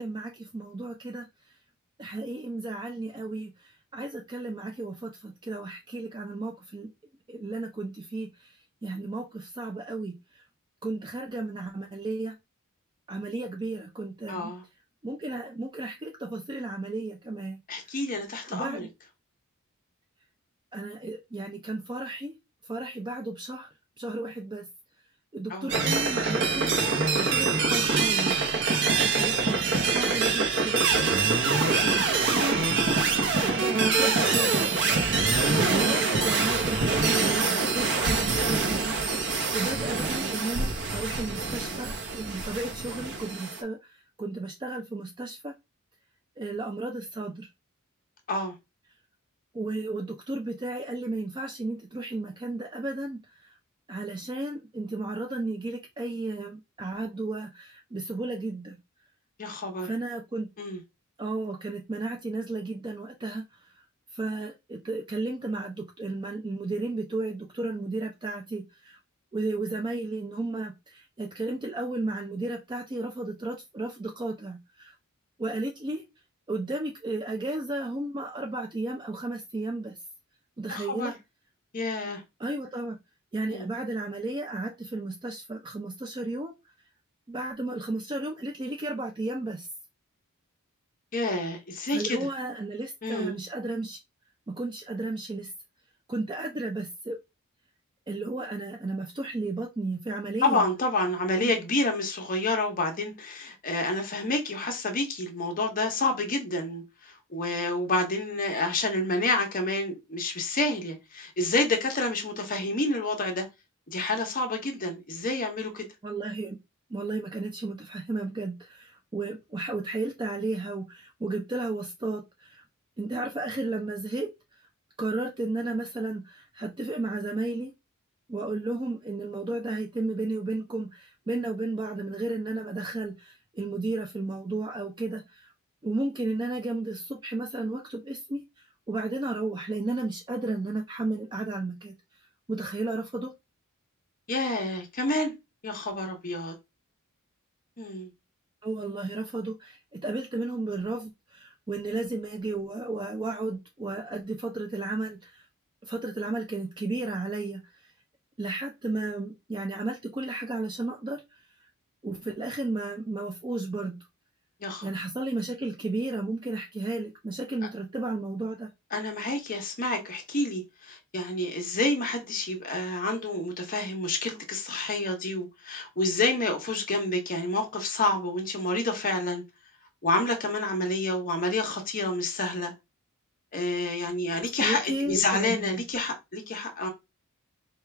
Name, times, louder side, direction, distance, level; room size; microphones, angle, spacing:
voice 1, 0.0-1.6 2.0-6.9 7.3-10.4 10.8-12.3 13.1-14.5 15.0-17.9 18.5-18.9 20.7-22.3 22.7-24.7 25.3-28.4 28.8-31.1 31.8-33.0 33.3-35.4 35.7-38.8 39.5-45.5 46.4-47.5 49.5-53.6 53.9-58.8 59.8-60.5 61.2-63.8 64.1-69.0 69.3-75.0 75.4-76.0 76.5-80.0 80.6-81.1 82.4-83.0 83.3-86.6 87.3-89.7 91.9-94.0 94.5-95.5 96.1-97.2 98.1-100.7 101.4-101.5 116.0-116.6 116.9-122.6 123.0-124.3 125.0-127.7 128.3-135.5 135.8-141.9 142.5-143.3 148.6-155.5 155.8-157.8 158.4-161.4 162.0-164.1 164.8-168.7 184.5-185.8, right 2 dB, 20° right, 0.4 m, -33 dB
voice 2, 14.3-14.6 17.7-18.9 25.5-25.7 31.6-32.0 36.2-36.3 48.3-48.5 59.4-59.9 60.6-60.8 80.7-81.1 81.7-82.2 83.5-83.7 91.1-92.2 93.0-93.3 100.4-113.5 113.9-115.8 144.3-145.3 145.6-146.5 147.8-148.1 164.6-164.9 168.9-179.4 180.0-182.7 183.5-186.9, left 2 dB, 40° left, 0.9 m, -29 dB
sound 1, 25.7-43.6, right 4 dB, 55° right, 0.8 m, -25 dB
4.6 x 2.3 x 3.3 m
head